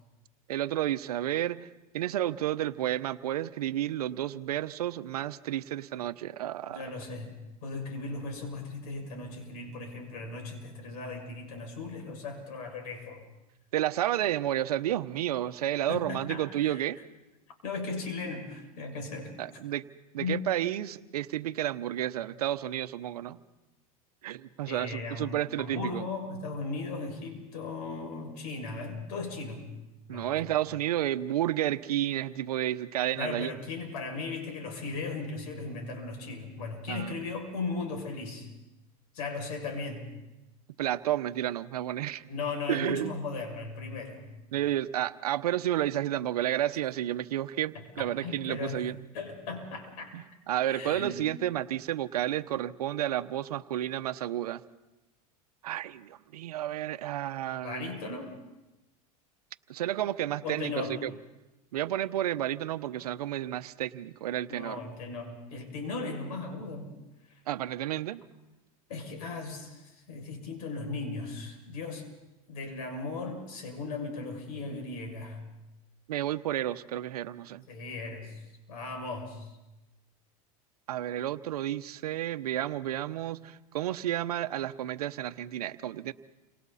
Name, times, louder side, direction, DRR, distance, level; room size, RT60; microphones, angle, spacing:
voice 1, 0.5-1.7 1.9-6.8 13.7-17.0 19.4-19.8 20.1-23.4 24.2-26.0 30.1-33.5 36.9-37.2 40.8-42.2 42.7-43.1 44.5-49.0 50.1-54.6 55.6-58.0 59.7-61.1 61.7-64.8 67.5-68.2 76.1-77.6 80.9-86.1, right 12 dB, 90° right, 12 dB, 0.9 m, -31 dB
voice 2, 6.7-7.3 7.6-13.2 15.9-16.8 17.6-19.3 20.2-20.5 24.6-25.3 25.6-29.7 30.1-30.4 33.1-38.5 39.1-40.1 42.2-44.2 47.7-48.8 49.1-50.1 50.6-51.2 57.6-58.4 60.4-61.0 64.5-66.9 67.3-67.4 68.9-72.1 72.5-75.4 77.7-78.4 78.7-79.5, left 3 dB, 80° left, 3 dB, 6.7 m, -37 dB
29.5 x 26.5 x 4.2 m, 1.0 s
supercardioid pair, 110°, 19 cm